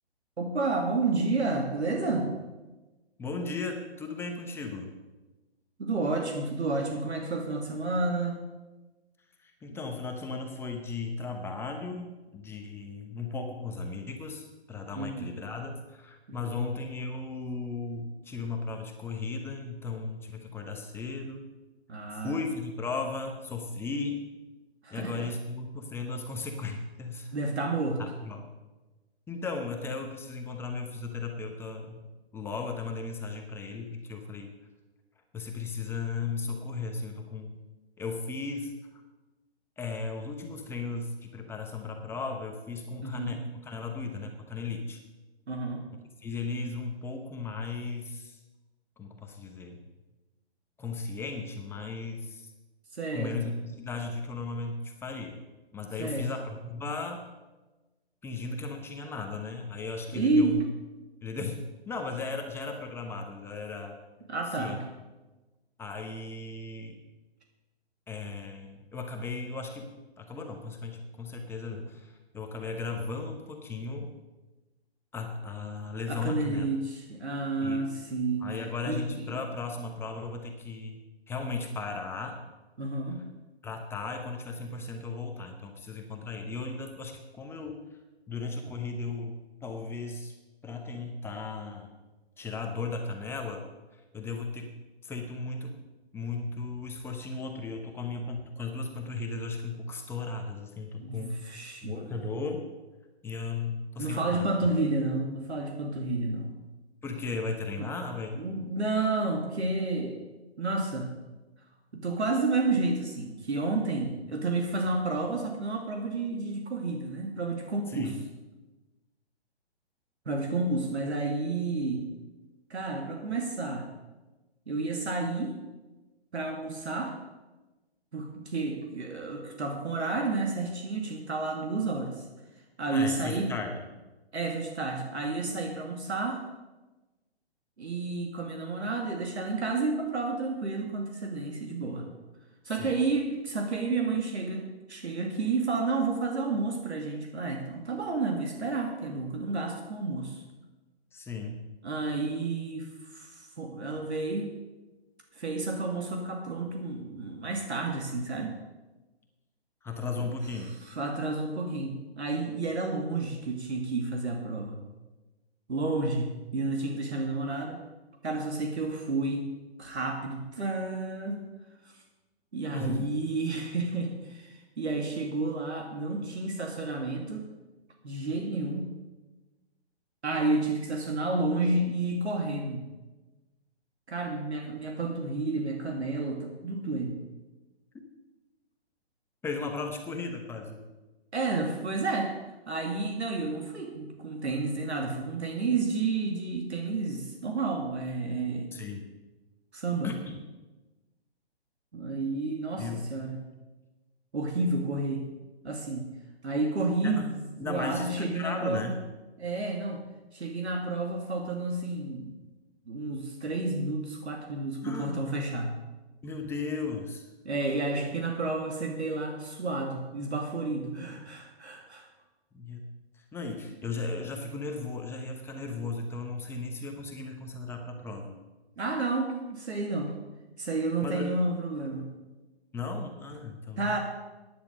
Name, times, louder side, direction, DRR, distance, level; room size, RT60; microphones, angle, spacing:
voice 1, 0.4-2.3 5.8-8.4 9.7-9.8 15.0-15.3 16.3-16.6 21.9-22.4 24.8-25.1 27.3-28.0 43.0-43.4 45.5-45.8 52.9-53.5 56.0-56.3 60.1-60.6 64.3-64.8 76.1-78.5 78.9-79.0 82.8-83.2 101.0-102.3 104.0-106.5 108.4-110.2 110.6-111.1 111.9-118.1 120.3-122.1 122.7-123.9 124.7-125.6 126.3-127.2 128.1-132.2 132.8-133.5 134.3-136.4 137.8-142.1 142.6-150.4 151.8-154.5 155.4-158.6 160.2-160.3 160.8-164.8 165.7-167.8 168.2-169.5 169.8-171.4 172.5-177.5 178.0-178.9 180.2-182.8 184.1-187.2 191.3-192.4 192.7-198.7 199.7-200.1 201.9-203.4 204.3-205.3 205.6-206.1 206.4-208.9 209.4-210.0 210.3-212.4 212.9-215.8 217.4-222.1 228.8-230.2 230.6-232.1 233.8-234.0, right 3 dB, 80° right, 3 dB, 2.3 m, -30 dB
voice 2, 3.2-4.9 9.4-21.5 22.1-24.2 24.9-27.3 28.0-28.5 29.3-32.0 32.3-34.5 35.3-37.6 38.0-39.0 39.8-45.0 46.2-48.4 49.0-49.8 50.8-52.5 53.1-55.4 55.7-57.3 58.2-60.6 61.2-64.0 64.6-64.8 65.8-67.0 68.1-74.1 75.1-76.7 77.6-77.8 78.4-81.0 81.3-82.4 83.6-87.8 88.3-90.3 90.6-91.9 92.4-93.7 93.9-94.7 95.0-95.7 96.1-101.4 101.8-102.6 103.2-104.5 107.0-108.5 117.9-118.2 132.9-133.8 142.7-143.0 151.1-151.7 159.8-160.7 172.7-173.1 189.4-190.8 198.7-199.0 200.0-200.3 202.8-203.0 207.0-207.1 207.6-209.0 214.8-215.2 216.2-217.3 222.5-222.8 223.2-228.4 231.0-231.3 232.7-234.0, left 4 dB, 5° left, 3 dB, 1.0 m, -36 dB
15.0 x 10.5 x 5.1 m, 1.2 s
hypercardioid pair, 140°, 33 cm